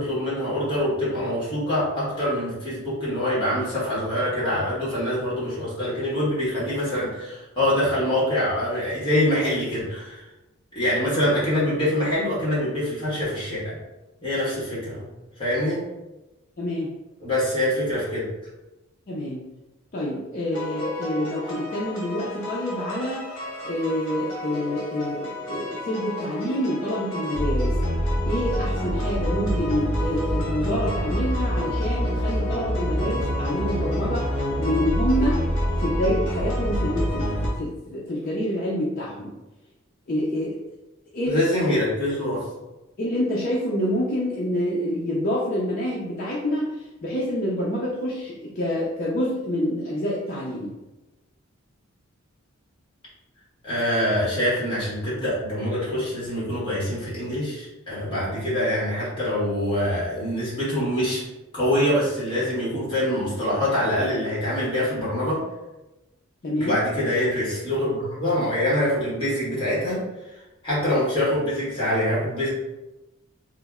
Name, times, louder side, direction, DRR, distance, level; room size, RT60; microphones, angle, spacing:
voice 1, 0.0-10.2 10.7-13.8 14.2-15.1 15.4-15.8 17.2-18.2 41.3-42.5 53.6-61.2 61.5-65.4 66.6-70.0 70.6-72.5, left 1 dB, 25° left, -8 dB, 1.4 m, -24 dB
voice 2, 16.6-16.9 19.1-19.4 19.9-23.3 23.6-27.8 28.2-35.4 35.8-39.3 40.1-40.6 41.1-41.4 43.0-50.7 66.4-66.7, equal, 40° left, -6 dB, 0.5 m, -27 dB
sound 1, 20.5-37.5, equal, 60° left, 1.0 m, -27 dB
3.1 x 2.0 x 3.5 m, 1.0 s
head